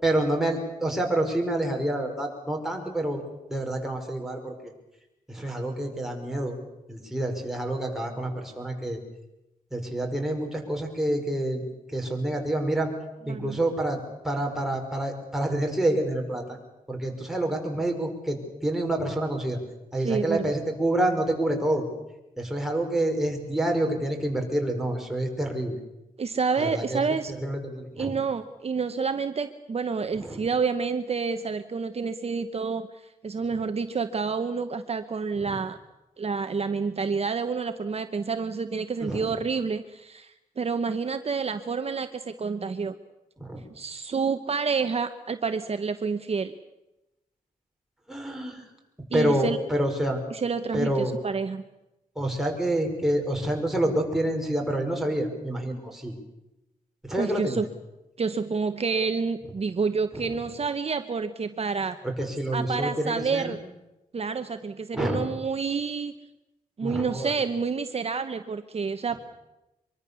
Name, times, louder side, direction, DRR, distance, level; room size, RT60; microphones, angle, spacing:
voice 1, 0.0-3.2 3.5-4.5 5.3-6.5 6.9-9.0 9.7-12.9 13.3-14.0 14.2-16.6 16.9-19.6 19.9-21.9 22.4-25.8 26.6-27.0 27.4-28.2 30.1-30.4 35.4-35.6 39.0-39.2 43.4-43.6 48.1-48.6 49.1-50.2 50.7-51.2 52.2-56.1 57.0-57.6 62.0-63.6 64.9-65.2 66.8-67.3, right 1 dB, ahead, 1 dB, 5.4 m, -27 dB
voice 2, 20.0-20.5 26.2-27.3 28.0-35.8 36.2-42.9 43.7-46.5 49.1-49.6 50.3-51.6 57.2-57.6 58.2-62.0 62.5-63.6 64.1-66.1 66.8-69.2, right 5 dB, 45° right, 9 dB, 1.0 m, -28 dB
24.5 x 23.5 x 7.0 m, 0.96 s
wide cardioid pair, 110°, 15 cm